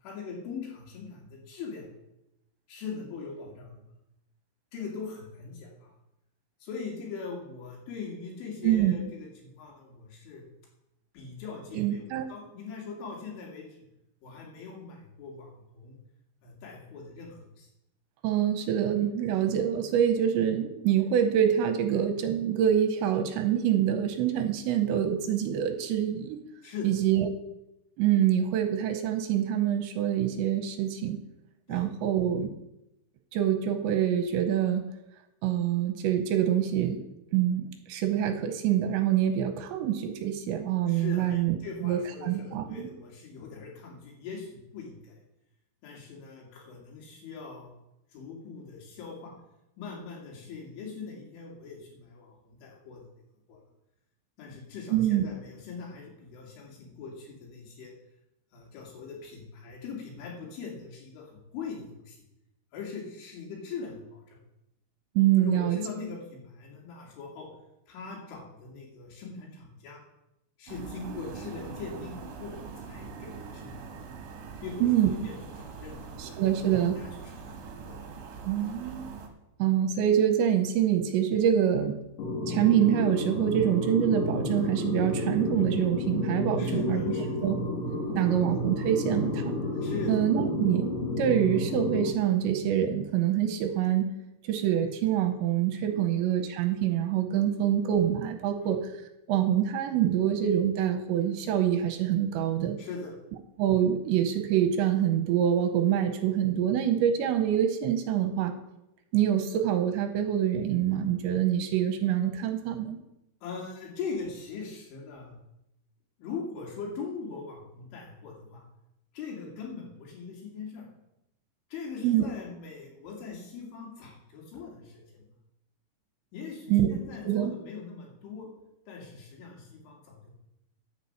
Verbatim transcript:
它那个工厂生产的质量是能够有保障的吗？这个都很难讲啊。所以这个我对于这些这个情况呢，我是比较戒备。我到应该说到现在为止，我还没有买过网红呃带货的任何东西。嗯，是的，了解了。所以就是你会对它这个整个一条产品的生产线都有自己的质疑，是的，以及，嗯，你会不太相信他们说的一些事情，然对，后就就会觉得，呃，这这个东西，嗯，是不太可信的，然后你也比较抗拒这些。啊，明是的，白你这话的看说的是很对法。的，我是有点儿抗拒，也许不应该，但是呢，可能需要逐步的消化，慢慢的适应。也许哪一天我也去买网红带货的那个货了，但是至少现在嗯。没有，现在还是比较相信过去的那些，呃，叫所谓的品牌。这个品牌不见得是一个很贵的东西，而是是一个质量的保证。就是嗯，我了解。知道那个品牌呢，那说哦，他找的那个生产厂家是经过质量鉴定以后才给我生产的，并不是随嗯，便去上任何的是的是的。厂家去生产的。嗯，所以就在你心里，其实这个产品它有时候这种真正的保证还是比较传统的这种品牌保证，而不是的，是的，说哪个网红推荐了它。是的，呃，那你对于社会上这些人可能很喜欢，就是听网红吹捧一个产品，然后跟风购买，包括网红他很多这种带货效益还是很高的，是的。然后也是可以赚很多，包括卖出很多。那你对这样的一个现象的话，你有思考过它背后的原因吗？你觉得你是一个什么样的看法呢？呃，这个其实呢，如果说中国网红带货的话，这个根本不是一个新鲜事儿，这个是嗯在美国、在西方早就做的事情了。也许嗯，现在是的。做的没有那么多，但是实际上西方早就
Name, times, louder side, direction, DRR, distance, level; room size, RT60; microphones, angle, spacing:
voice 1, 0.0-1.9 2.7-3.8 4.7-5.9 6.6-10.4 11.2-13.7 14.2-16.0 16.4-17.7 26.6-27.0 31.7-31.9 40.9-45.2 45.8-47.7 48.1-49.3 49.8-53.1 53.5-53.6 54.4-57.9 58.5-62.2 62.7-64.4 65.4-67.5 67.9-70.0 70.6-73.9 74.6-76.4 76.8-77.6 77.8-78.0 86.6-87.5 88.1-88.3 89.8-90.2 95.9-96.1 97.5-97.6 98.6-98.8 102.8-103.1 113.4-115.4 116.2-118.6 119.1-120.9 121.7-125.2 126.3-128.5 128.9-130.3, left 5 dB, 75° left, -2 dB, 5.1 m, -41 dB
voice 2, 11.7-12.3 18.2-26.4 26.8-27.3 28.0-31.2 31.7-32.5 33.3-34.9 35.4-41.6 41.8-42.9 54.9-55.2 65.2-65.8 74.8-75.1 76.2-77.0 78.5-79.1 79.6-82.0 82.5-87.0 87.4-87.6 88.1-89.6 90.1-94.1 94.4-98.8 99.3-102.8 103.6-108.5 109.1-113.0 122.0-122.3 126.7-126.9 127.2-127.5, right 10 dB, 80° right, 7 dB, 2.9 m, -25 dB
sound 1, 70.7-79.3, right 5 dB, 60° right, 2.6 m, -43 dB
sound 2, 82.2-92.1, left 2 dB, 55° left, 3.1 m, -31 dB
9.9 x 8.6 x 7.1 m, 0.86 s
omnidirectional pair, 5.6 m